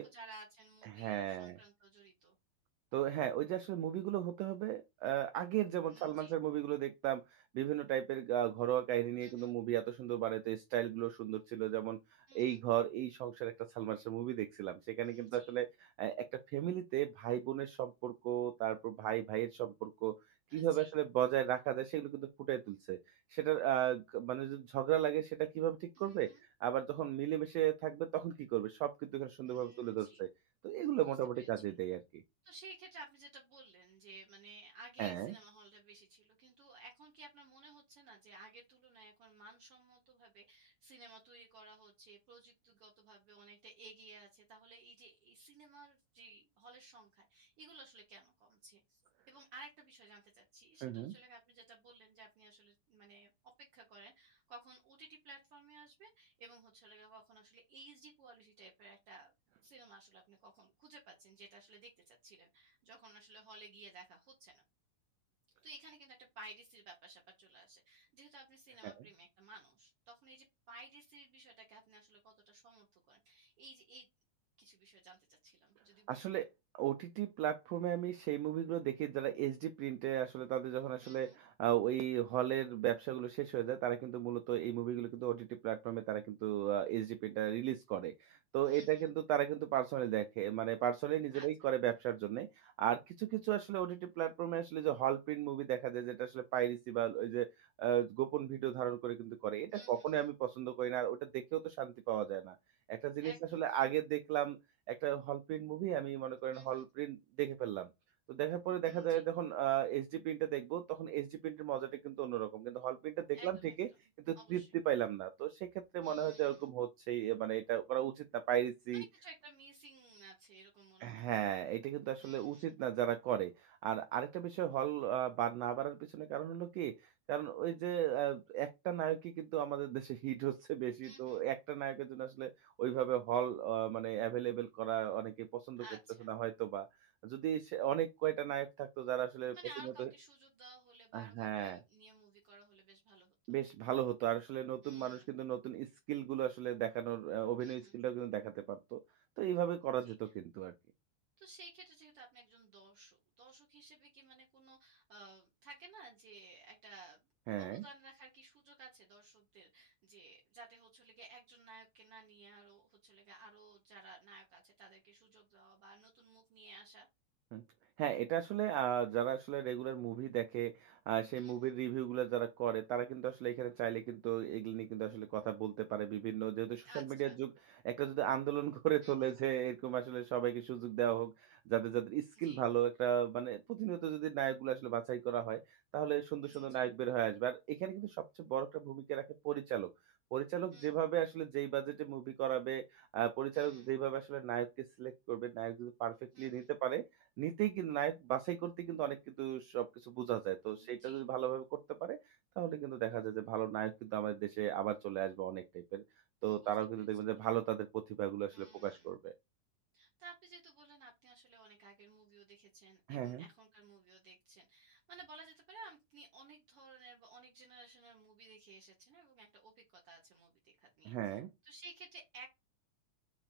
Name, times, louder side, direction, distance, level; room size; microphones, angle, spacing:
voice 1, 0.1-2.3 5.9-6.4 9.2-9.5 12.3-12.6 15.0-15.5 20.5-20.9 25.9-26.4 29.5-30.2 30.8-31.8 32.4-49.0 49.3-59.3 59.6-64.6 65.6-74.1 74.6-76.2 81.0-81.4 88.6-89.1 91.3-91.5 99.7-100.3 103.2-103.6 106.5-106.9 108.8-109.2 113.3-113.8 114.3-114.7 116.0-116.7 118.9-121.3 122.2-122.7 131.0-131.4 135.8-136.3 139.5-143.3 144.8-145.3 147.6-148.0 150.0-150.1 151.4-157.2 157.6-167.1 171.3-171.7 176.8-177.4 179.0-179.4 182.3-182.6 186.4-186.9 190.7-191.0 193.5-194.0 196.3-196.7 200.7-201.3 206.4-207.1 208.5-209.1 209.9-221.4 221.6-222.5, right 3 dB, 60° right, 1.7 m, -56 dB
voice 2, 0.9-1.6 2.9-12.0 12.3-15.7 16.0-20.1 20.5-23.0 23.3-26.3 26.6-30.3 30.6-32.2 35.0-35.3 50.8-51.1 68.8-68.9 76.1-76.5 76.8-81.3 81.6-97.5 97.8-102.6 102.9-104.6 104.9-107.9 108.3-113.9 114.3-119.0 121.0-127.0 127.3-135.8 136.3-136.9 137.2-139.6 140.0-140.1 141.1-141.8 143.5-149.0 149.4-150.7 157.5-157.8 167.5-167.6 168.0-177.5 177.8-189.9 190.3-197.0 197.4-202.2 202.6-206.0 206.4-209.3 213.1-213.4 221.0-221.5, right 12 dB, 80° right, 1.5 m, -36 dB
7.2 x 2.6 x 2.4 m
omnidirectional pair, 3.3 m